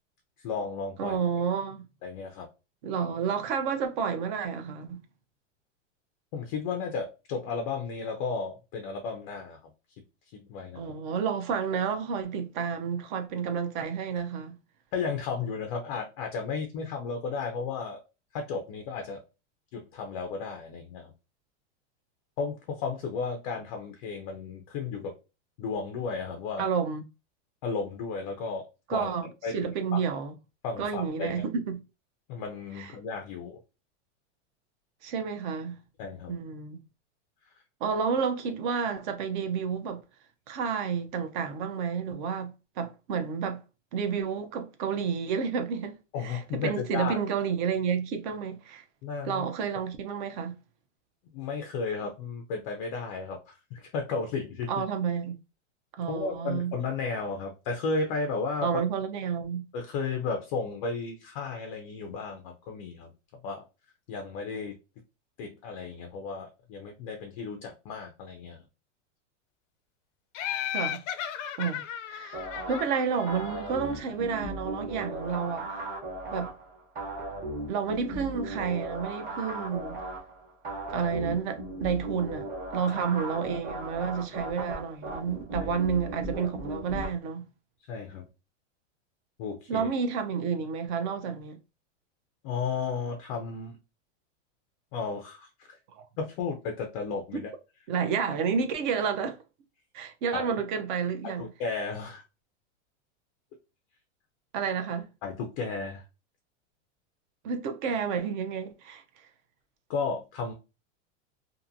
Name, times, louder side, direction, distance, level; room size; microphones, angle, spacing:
voice 1, 0.4-1.2 2.0-2.5 6.3-9.7 10.3-10.9 14.9-18.0 18.3-19.2 19.7-21.1 22.4-25.1 25.6-26.7 27.6-29.1 29.4-30.0 30.6-31.4 32.3-33.6 36.0-36.3 46.1-47.2 49.0-49.4 51.3-54.7 56.1-58.8 59.7-63.1 63.4-63.6 64.1-64.8 65.4-68.6 85.6-85.7 87.9-88.3 89.4-89.9 92.4-93.8 94.9-95.8 96.2-97.5 100.3-100.4 101.2-102.2 105.2-106.0 109.9-110.5, left 4 dB, 30° left, 0.4 m, -34 dB
voice 2, 1.0-1.9 2.8-5.0 10.8-14.5 26.6-27.0 28.9-30.3 30.8-31.8 32.8-33.0 35.0-35.8 36.3-36.8 37.8-40.0 40.5-43.6 43.9-46.0 46.2-48.8 49.2-50.6 54.7-55.4 56.0-56.7 58.6-59.7 70.7-71.0 71.6-71.8 72.1-75.7 76.3-76.5 77.7-80.0 80.9-87.4 89.7-91.6 95.9-96.0 97.3-97.4 97.9-99.4 99.9-101.5 104.5-105.1 107.4-109.0, right 6 dB, 40° right, 0.5 m, -30 dB
Laughter, 70.3-74.0, left 11 dB, 85° left, 0.5 m, -35 dB
sound 1, 72.3-87.1, right 1 dB, 25° right, 0.9 m, -37 dB
2.7 x 2.5 x 2.5 m
supercardioid pair, 155°, 37 cm